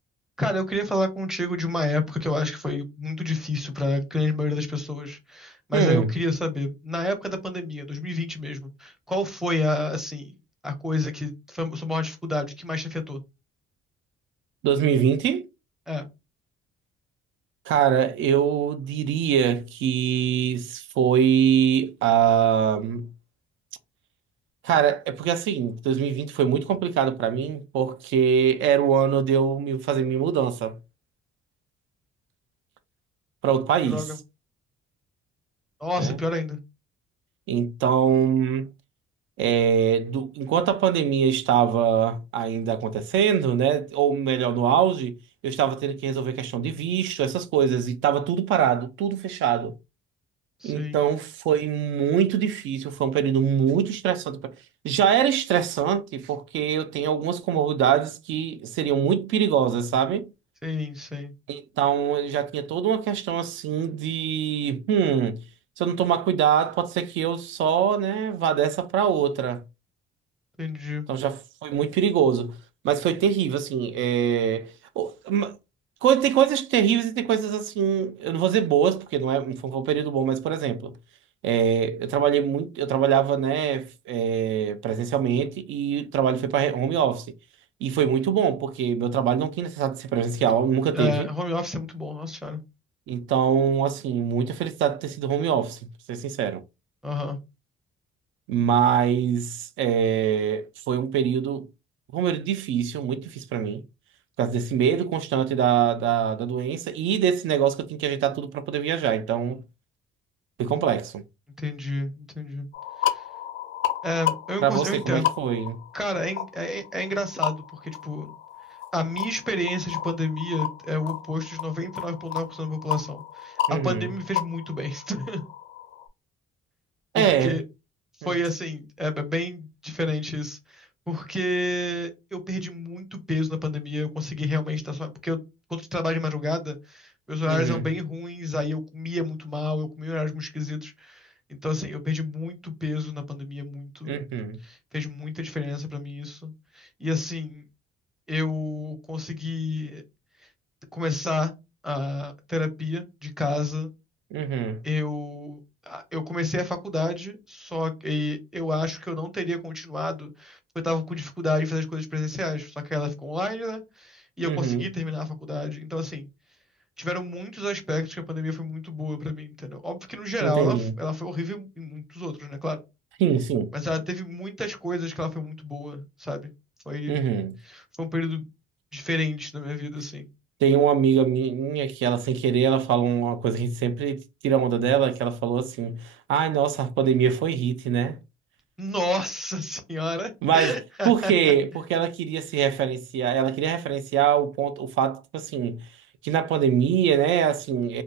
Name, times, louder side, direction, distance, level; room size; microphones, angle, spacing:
voice 1, 0.4-10.4 10.6-13.2 15.9-16.1 33.8-34.2 35.8-36.6 50.6-51.0 60.6-61.3 70.6-71.1 90.9-92.6 97.0-97.4 111.6-112.7 113.0-113.2 114.0-115.3 115.9-118.4 118.9-125.4 127.1-127.6 128.2-135.4 135.7-144.1 144.6-147.6 148.3-150.0 150.9-151.5 151.8-153.9 154.8-155.6 155.9-166.3 167.0-172.8 173.7-176.5 176.9-177.2 177.6-178.4 178.9-180.3 188.8-191.5, left 2 dB, ahead, 0.5 m, -29 dB
voice 2, 5.7-6.1 14.6-15.4 17.7-23.1 24.6-30.7 33.4-34.0 36.0-36.2 37.5-38.7 39.4-45.2 45.4-49.7 50.6-54.5 54.8-60.3 61.5-65.4 65.8-69.6 71.1-72.6 72.8-75.6 76.0-80.9 81.4-87.3 87.8-91.3 93.1-95.8 96.1-96.6 98.5-101.7 102.1-103.8 104.4-109.6 110.6-111.2 114.6-115.8 123.7-124.1 127.1-127.6 128.2-128.3 137.5-137.8 144.0-144.6 154.3-154.8 164.4-164.9 170.4-170.9 173.2-173.7 177.1-177.5 180.6-188.2 190.4-190.8 191.0-195.8 196.2-198.0, right 8 dB, 75° right, 0.4 m, -23 dB
sound 1, 112.7-126.1, left 12 dB, 80° left, 0.5 m, -33 dB
2.6 x 2.2 x 2.3 m
cardioid pair, 120°, 20 cm